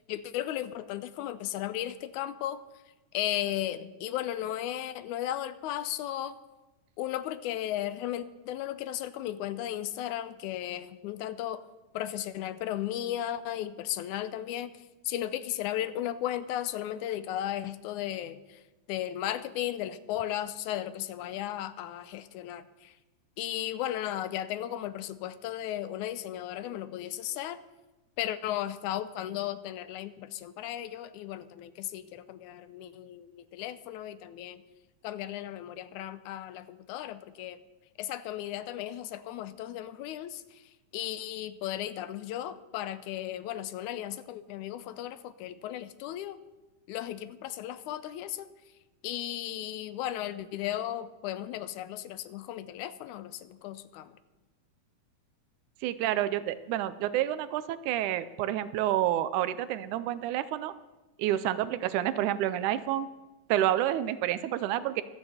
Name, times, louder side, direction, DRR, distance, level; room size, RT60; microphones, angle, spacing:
voice 1, 0.1-2.6 3.1-6.4 7.0-11.7 11.9-18.6 18.9-22.9 23.4-27.6 28.2-34.6 35.0-37.6 38.0-40.6 40.9-46.4 46.9-48.5 49.0-54.2, left 12 dB, 80° left, 13 dB, 1.9 m, -35 dB
voice 2, 55.8-60.7 61.2-63.1 63.5-65.0, right 12 dB, 80° right, 14 dB, 2.0 m, -29 dB
24.5 x 8.9 x 4.3 m, 1.1 s
omnidirectional pair, 3.7 m